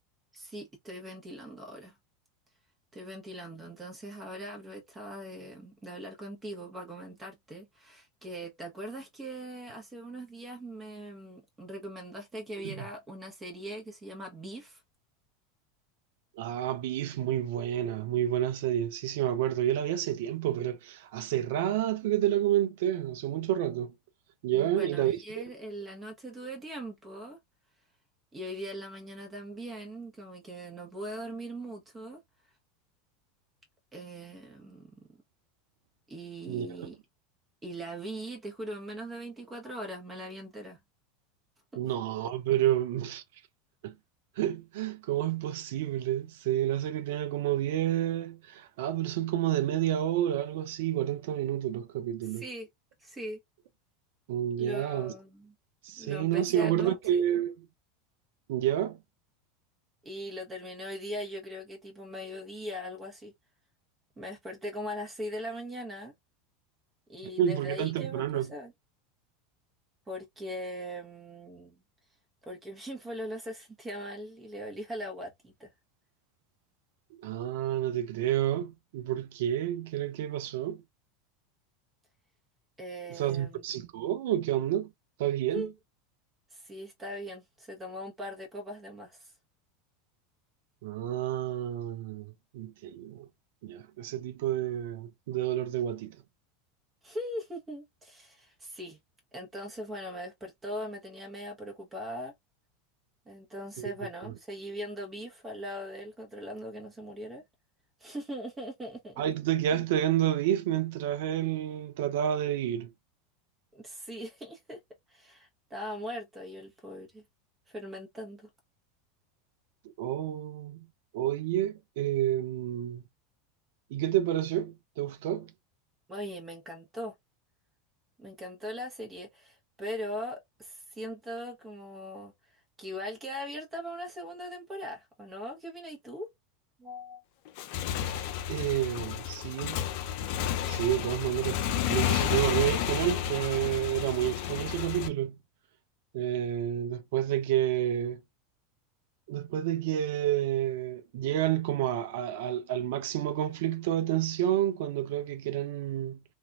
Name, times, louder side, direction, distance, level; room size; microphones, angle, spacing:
voice 1, 0.3-2.0 2.9-14.8 24.5-27.4 28.3-32.2 33.9-35.1 36.1-37.0 37.6-40.8 41.7-41.8 52.3-52.7 53.0-53.4 54.6-55.5 56.0-57.2 60.0-63.3 64.2-66.1 67.1-68.7 70.1-71.8 72.5-75.7 82.8-83.6 85.5-85.7 86.5-89.3 97.0-99.0 99.3-102.3 103.3-107.4 108.0-109.2 113.7-114.8 115.1-117.2 117.7-118.5 126.1-127.1 128.2-132.3 132.8-136.3 136.8-137.2, equal, 20° right, 1.3 m, -40 dB
voice 2, 16.4-23.9 24.4-25.4 36.5-36.9 41.8-43.2 43.8-44.0 44.4-52.4 54.3-55.1 55.8-57.5 58.5-59.0 67.2-68.5 77.1-80.8 83.2-84.9 85.2-85.7 90.8-93.3 93.6-96.2 103.8-103.9 104.2-104.3 109.2-112.9 120.0-120.9 121.1-123.0 123.9-125.5 138.5-139.8 140.7-141.6 141.9-145.4 146.1-148.2 149.3-156.2, right 11 dB, 70° right, 0.5 m, -29 dB
Motorcycle / Engine, 137.5-145.1, left 10 dB, 60° left, 0.4 m, -31 dB
2.8 x 2.6 x 2.3 m
hypercardioid pair, 90°, 0 cm